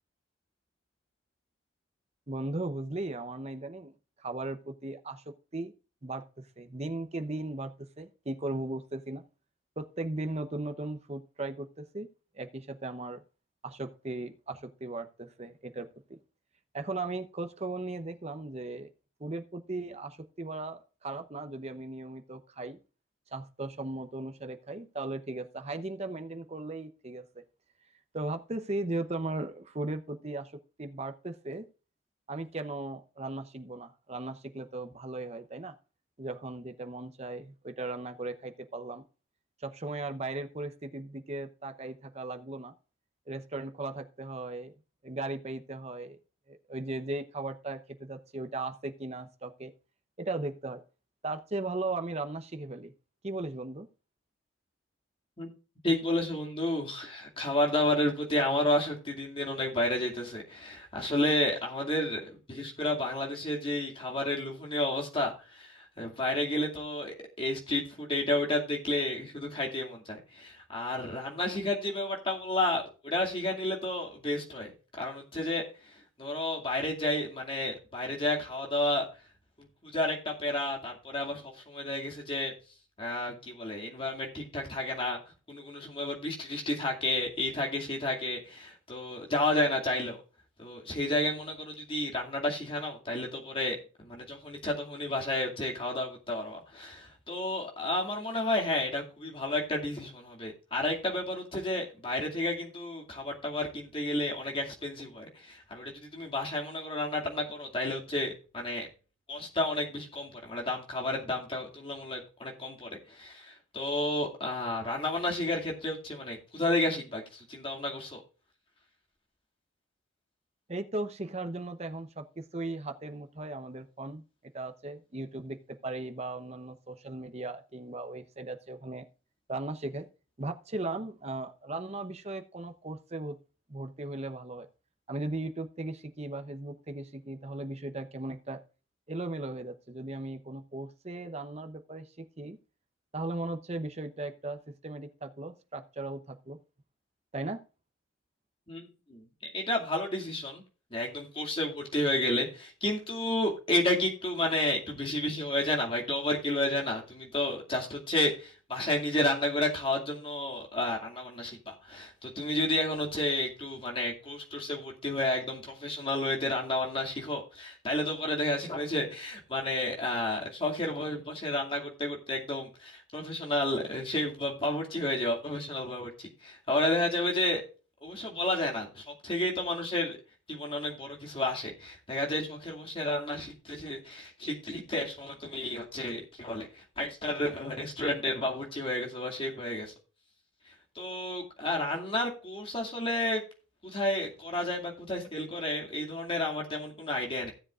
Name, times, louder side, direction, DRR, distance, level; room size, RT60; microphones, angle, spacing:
voice 1, 2.3-3.9 4.2-5.2 5.5-5.7 6.0-9.2 9.8-12.1 12.3-13.2 13.6-16.2 16.7-18.9 19.2-22.8 23.3-27.4 28.1-31.6 32.3-35.7 36.2-39.0 39.6-42.7 43.3-44.7 45.0-46.2 46.5-49.7 50.2-50.8 51.2-52.9 53.2-53.9 120.7-124.2 124.5-129.0 129.5-130.1 130.4-133.4 133.7-134.7 135.1-138.6 139.1-142.6 143.1-146.6 147.3-147.6, right 2 dB, 30° right, 8 dB, 0.8 m, -37 dB
voice 2, 55.8-75.6 76.2-79.0 79.8-82.5 83.0-85.2 85.5-90.2 90.6-108.9 109.3-118.2 148.7-150.6 150.9-176.1 176.4-177.6 178.0-180.2 180.5-189.9 190.9-193.4 193.9-197.5, left 1 dB, 25° left, -1 dB, 2.4 m, -31 dB
16.0 x 7.4 x 2.5 m, 0.34 s
head